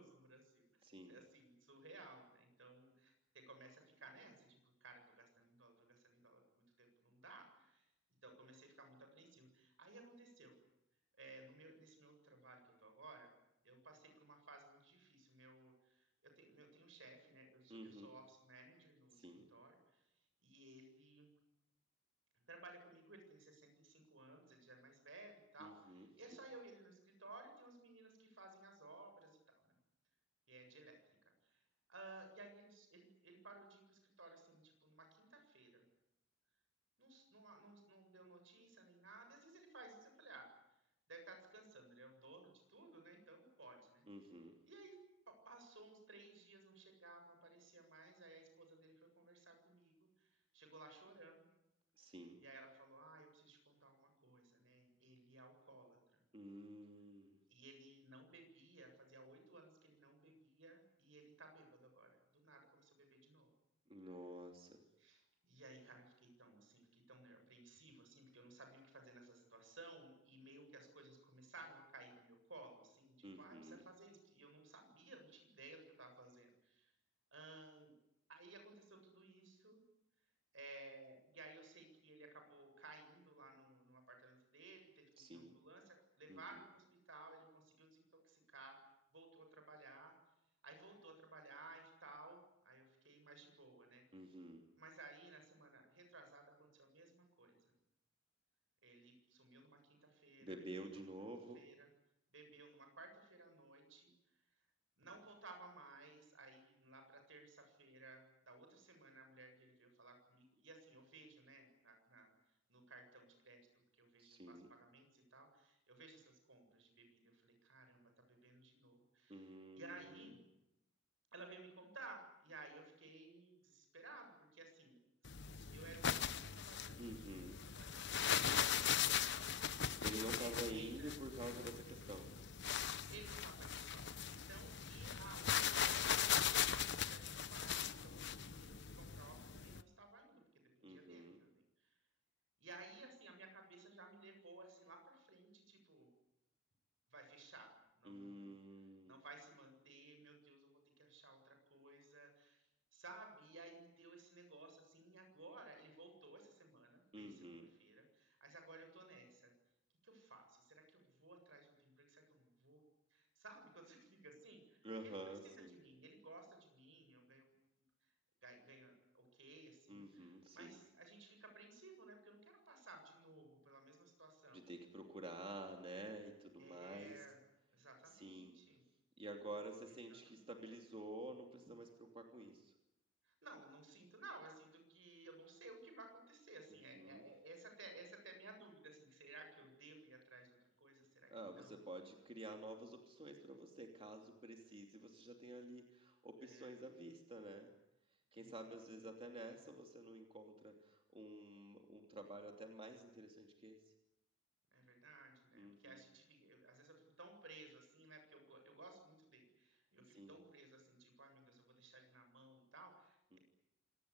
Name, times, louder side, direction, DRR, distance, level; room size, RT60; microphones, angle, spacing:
voice 1, 0.0-7.9 8.2-10.6 11.2-13.3 13.6-19.2 19.5-20.0 20.4-21.3 22.3-29.7 30.5-31.0 31.5-31.6 31.9-35.8 37.0-40.5 41.1-44.0 44.6-45.0 45.3-51.5 52.4-56.2 57.5-63.5 65.0-76.9 77.3-77.9 78.3-79.8 80.5-90.1 90.6-94.0 94.8-97.7 98.8-100.6 101.5-101.9 102.3-104.1 105.0-112.3 112.7-113.6 113.9-119.5 119.7-120.4 121.3-125.0 125.2-129.9 130.4-131.1 133.1-142.0 142.6-146.1 147.1-148.5 149.0-150.7 151.0-152.6 152.9-159.5 160.0-162.8 163.1-165.2 165.4-167.5 168.4-174.6 176.6-177.4 177.7-178.8 180.3-180.5 183.2-191.8 196.4-196.8 198.3-199.0 204.7-213.4, right 2 dB, 80° right, 6 dB, 7.7 m, -59 dB
voice 2, 0.8-1.2 17.7-18.1 19.1-19.4 25.6-26.1 44.1-44.5 52.0-52.4 56.3-57.4 63.9-64.8 73.2-73.8 85.2-85.6 86.3-86.4 94.1-94.6 100.4-101.6 114.2-114.7 119.3-120.4 127.0-127.6 130.0-132.3 140.8-141.4 148.0-149.2 157.1-157.7 164.8-165.8 169.9-170.8 174.5-177.2 178.1-178.5 179.2-182.7 186.7-187.2 191.3-197.7 198.3-203.8 205.5-206.0 210.1-210.4 213.3-213.4, right 1 dB, 30° right, 3 dB, 3.0 m, -51 dB
sound 1, 125.2-139.8, left 8 dB, 60° left, 1.1 m, -40 dB
27.0 x 19.0 x 9.9 m, 0.83 s
head